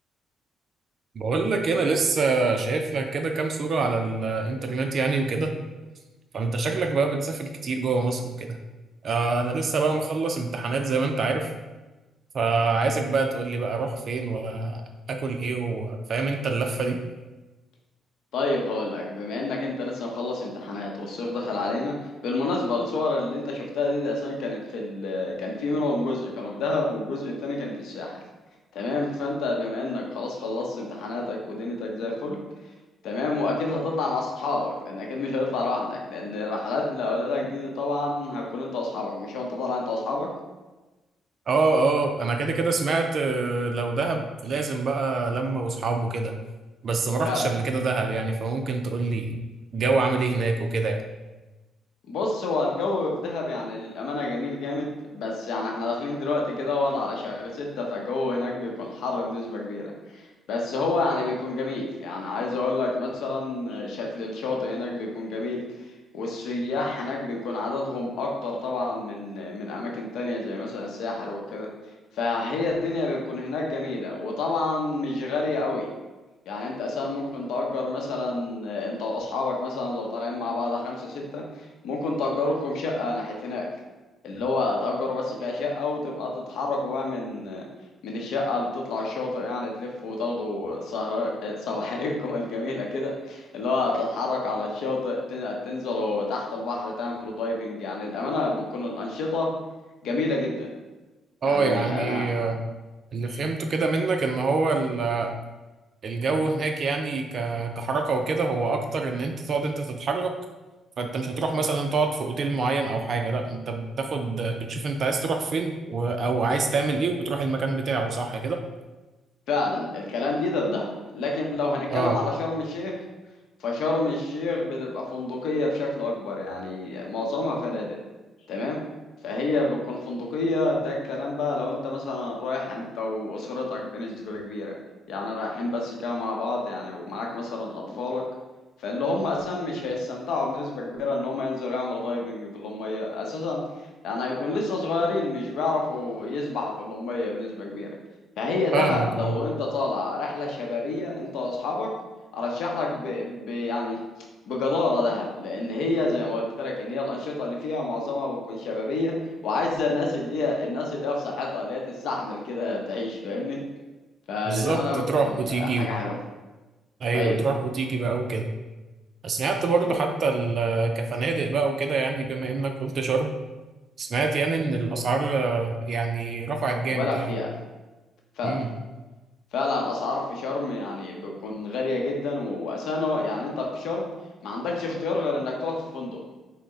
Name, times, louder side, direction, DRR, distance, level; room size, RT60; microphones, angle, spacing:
voice 1, 1.2-5.5 6.3-8.6 9.0-11.5 12.3-14.8 15.1-17.0 41.5-46.4 46.8-49.4 49.7-51.0 101.4-102.6 103.1-105.3 106.0-110.3 111.0-118.6 121.9-122.2 148.7-149.3 164.5-165.9 167.0-168.5 169.2-173.3 174.0-177.4 178.4-178.7, right 3 dB, 50° right, 4 dB, 0.4 m, -26 dB
voice 2, 18.3-28.2 28.7-32.4 33.0-40.3 47.2-47.5 52.1-65.9 66.1-71.7 72.1-75.9 76.5-83.7 84.2-87.7 88.0-99.6 100.0-100.7 101.4-102.3 103.3-103.4 119.5-123.0 123.6-128.0 128.5-128.8 129.2-134.7 135.1-138.3 138.8-143.6 144.0-147.9 148.4-152.0 152.3-154.0 154.5-159.2 159.4-163.6 164.3-166.2 167.1-167.4 169.8-169.9 176.9-177.6 178.4-178.7 179.5-184.1 184.4-186.2, left 2 dB, 80° left, 0 dB, 0.8 m, -29 dB
5.6 x 2.1 x 3.9 m, 1.2 s
cardioid pair, 90°, 0 cm